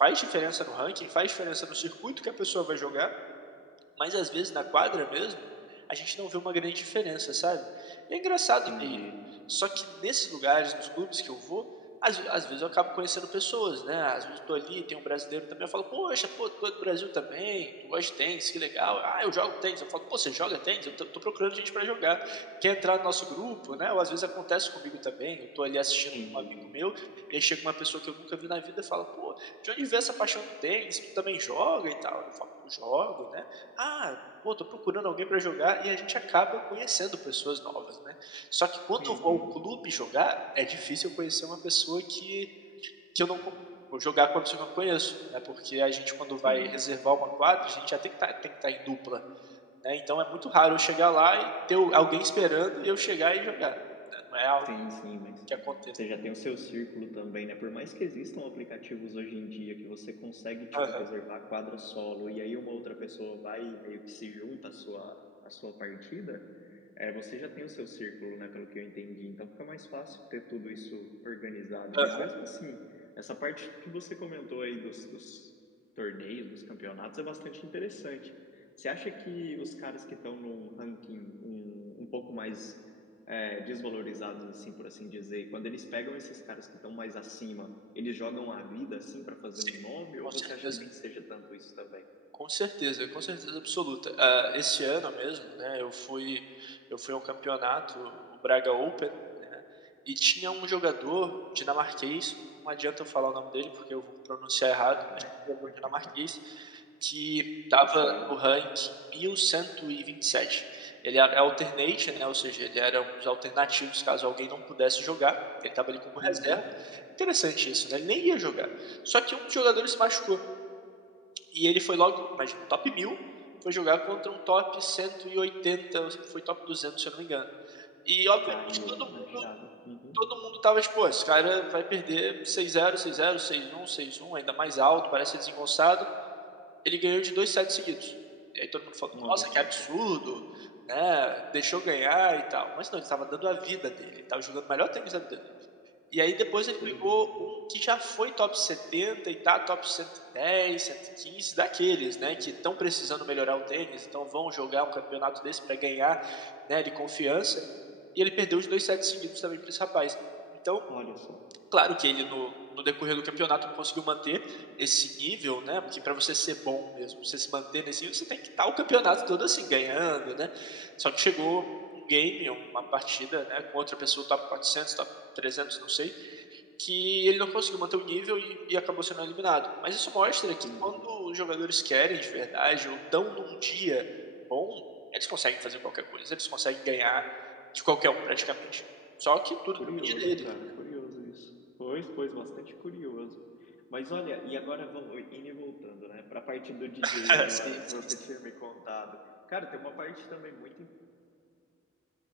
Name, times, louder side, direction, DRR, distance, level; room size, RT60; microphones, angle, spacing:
voice 1, 0.0-3.1 4.0-5.4 5.7-9.0 9.5-11.6 12.0-26.4 26.7-32.3 32.6-34.2 34.4-34.5 34.9-42.5 42.8-43.4 43.9-49.2 49.8-53.7 54.1-54.7 55.7-55.9 60.7-61.0 71.9-72.3 90.2-90.8 92.4-99.1 99.5-99.6 100.1-102.3 102.6-104.0 104.3-115.4 115.6-120.4 121.5-123.2 123.6-126.2 126.5-128.5 129.0-129.1 129.3-129.4 130.1-136.0 136.8-138.1 138.5-145.4 146.1-150.1 150.3-157.6 158.2-160.1 160.6-160.8 161.7-162.5 162.8-171.6 172.1-175.0 175.4-180.5 180.8-184.0 184.5-184.8 185.1-187.2 187.7-188.8 189.2-190.3 197.0-197.8, right 3 dB, 25° right, 11 dB, 0.5 m, -29 dB
voice 2, 8.7-9.2 26.1-26.6 39.0-39.5 46.4-46.7 54.7-55.4 56.0-60.7 61.0-66.4 66.7-72.8 73.2-75.5 76.0-82.8 83.3-92.0 105.2-105.3 105.7-105.8 108.0-108.2 116.2-116.6 128.5-130.2 139.1-139.7 146.8-147.1 160.9-161.4 180.6-181.1 189.8-191.5 191.8-193.4 193.6-199.2 199.5-200.9, left 2 dB, 40° left, 8 dB, 0.7 m, -41 dB
20.0 x 12.5 x 3.3 m, 2.4 s
head